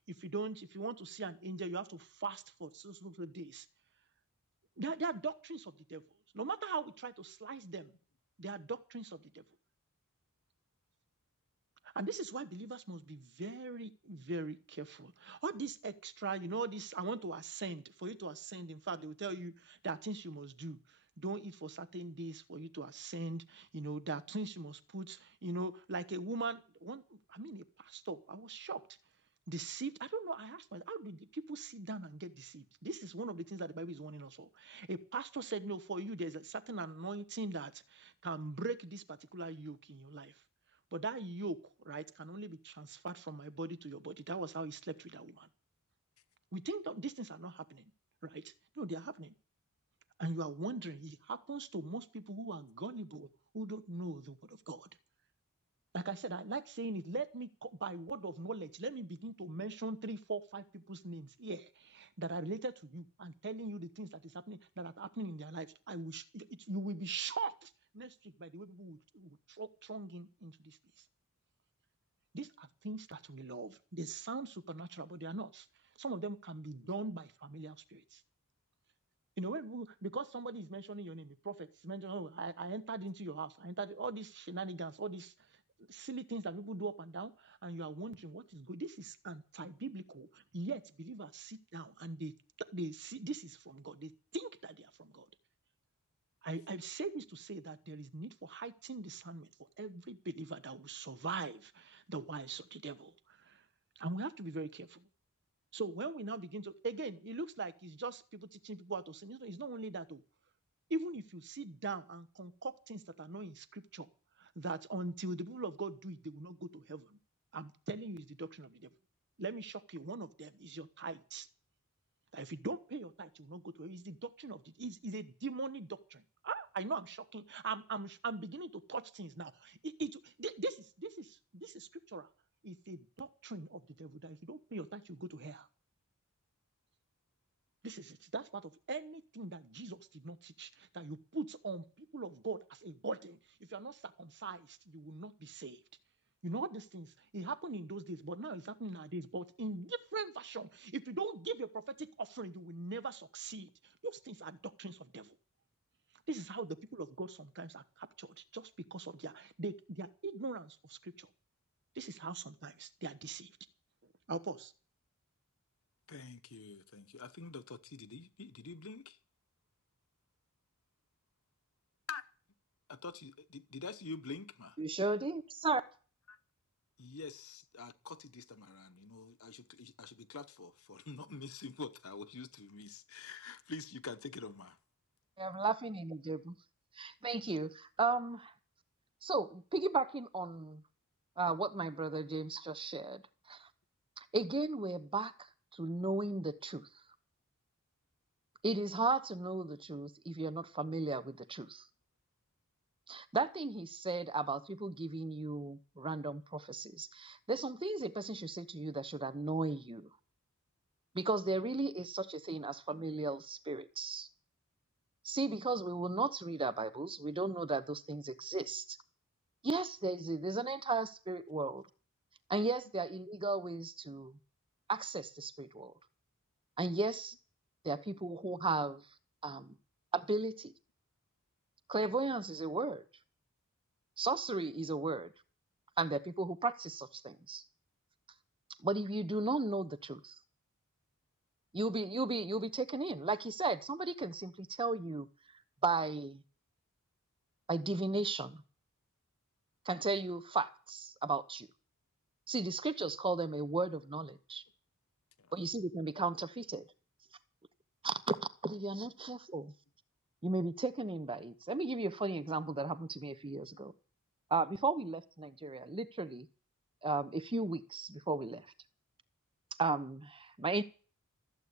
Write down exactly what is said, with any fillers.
If you don't, if you want to see an angel, you have to fast for so so so days. They are, they are doctrines of the devil. No matter how we try to slice them, they are doctrines of the devil. And this is why believers must be very, very careful. All this extra, you know, this, I want to ascend. For you to ascend, in fact, they will tell you there are things you must do. Don't eat for certain days for you to ascend. You know, there are things you must put, you know, like a woman, one, I mean, a pastor, I was shocked. Deceived. I don't know. I asked myself, how do people sit down and get deceived? This is one of the things that the Bible is warning us for. A pastor said, no, for you, there's a certain anointing that can break this particular yoke in your life. But that yoke, right, can only be transferred from my body to your body. That was how he slept with that woman. We think that these things are not happening, right? No, they are happening. And you are wondering, it happens to most people who are gullible, who don't know the word of God. Like I said, I like saying it, let me, by word of knowledge, let me begin to mention three, four, five people's names here that are related to you and telling you the things that is happening, that are happening in their lives. I wish it, you will be shocked next week by the way people would, would throng in into this place. These are things that we love. They sound supernatural, but they are not. Some of them can be done by familiar spirits. You know, because somebody is mentioning your name, a prophet is mentioning, oh, I, I entered into your house. I entered all these shenanigans, all these silly things that people do up and down, and you are wondering what is good. This is anti-biblical. Yet believers sit down and they they see this is from God. They think that they are from God. I, I say this to say that there is need for heightened discernment for every believer that will survive the wiles of the devil. And we have to be very careful. So when we now begin to, again, it looks like it's just people teaching people how to sin. It's not only that, though. Even if you sit down and concoct things that are not in scripture, that until the people of God do it, they will not go to heaven. I'm telling you, it's the doctrine of the devil. Let me shock you. One of them is your tithes. That if you don't pay your tithe, you will not go to heaven. It's the doctrine of the, it's, it's a demonic doctrine. Ah, I know I'm shocking. I'm, I'm, I'm beginning to touch things now. It, it, this is, this is, this is scriptural. It's a doctrine of the devil that if you don't pay your tithe, you go to hell. This is it. That's part of anything that Jesus did not teach, that you put on people of God as a burden. If you are not circumcised, you will not be saved. You know all these things. It happened in those days, but now it's happening nowadays, but in different version. If you don't give a prophetic offering, you will never succeed. Those things are doctrines of devil. This is how the people of God sometimes are captured, just because of their, their, their ignorance of scripture. This is how sometimes they are deceived. I'll pause. Thank you, thank you. I think Doctor T, did he, did he blink? I thought you, did, did I see you blink, ma? You sure did, sir. Yes, I caught it this time around. You know, I should I should be clapped for, for not missing what I was used to miss. Please, you can take it on, ma. I'm laughing in Ijebu. Thank you. Um, so, piggybacking on uh, what my brother James just shared, again, we're back to knowing the truth. It is hard to know the truth if you're not familiar with the truth. That thing he said about people giving you random prophecies, there's some things a person should say to you that should annoy you, because there really is such a thing as familial spirits. See, because we will not read our Bibles, we don't know that those things exist. Yes, there's, a, there's an entire spirit world. And yes, there are illegal ways to access the spirit world. And yes, there are people who have um, ability. Clairvoyance is a word. Sorcery is a word. And there are people who practice such things. But if you do not know the truth, you'll be you'll be you'll be taken in. Like he said, somebody can simply tell you by by divination, can tell you facts about you. See, the scriptures call them a word of knowledge. But you see, they can be counterfeited. But if you're not careful, you may be taken in by it. Let me give you a funny example that happened to me a few years ago. Uh, before we left Nigeria, literally um, a few weeks before we left, um, my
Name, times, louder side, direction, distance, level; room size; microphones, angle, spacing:
voice 1, 0.1-3.7 4.8-6.0 6.3-7.9 8.4-9.4 11.8-28.8 29.5-40.3 40.9-41.6 41.8-45.5 46.5-47.8 48.2-49.3 50.2-53.3 53.5-54.9 55.9-70.8 72.3-75.7 76.0-78.2 79.4-85.3 85.9-92.3 92.6-95.3 96.4-99.5 99.8-103.6 104.0-105.1 105.7-110.2 110.9-114.1 114.4-117.2 117.5-118.9 119.4-121.5 122.3-132.3 132.6-135.7 137.8-145.8 146.4-153.7 154.0-155.4 156.3-161.3 161.9-163.6 164.3-164.7, right 3 dB, 55° right, 1.1 m, -41 dB
voice 2, 166.1-169.2 172.1-172.2 172.9-174.8 176.3-176.4 177.0-184.8 255.4-255.5 259.0-259.1 263.7-263.8, left 4 dB, 70° left, 1.2 m, -47 dB
voice 3, 174.8-175.8 185.4-186.6 187.0-188.5 189.2-190.8 191.4-193.2 193.5-193.7 194.2-195.3 195.7-196.9 198.6-201.8 203.1-210.1 211.1-214.3 215.2-219.0 219.6-221.9 222.5-224.4 224.9-225.9 226.8-227.3 227.8-229.0 229.4-229.7 230.1-230.7 231.9-233.0 234.2-235.3 236.0-237.6 238.8-240.4 241.7-245.3 245.8-246.4 247.7-248.6 249.8-251.7 252.5-254.6 255.5-256.9 258.0-258.4 258.6-259.7 260.4-263.9 264.5-266.5 267.0-268.7 269.8-270.8, right 3 dB, 25° right, 0.9 m, -35 dB
14.5 x 8.3 x 9.6 m
head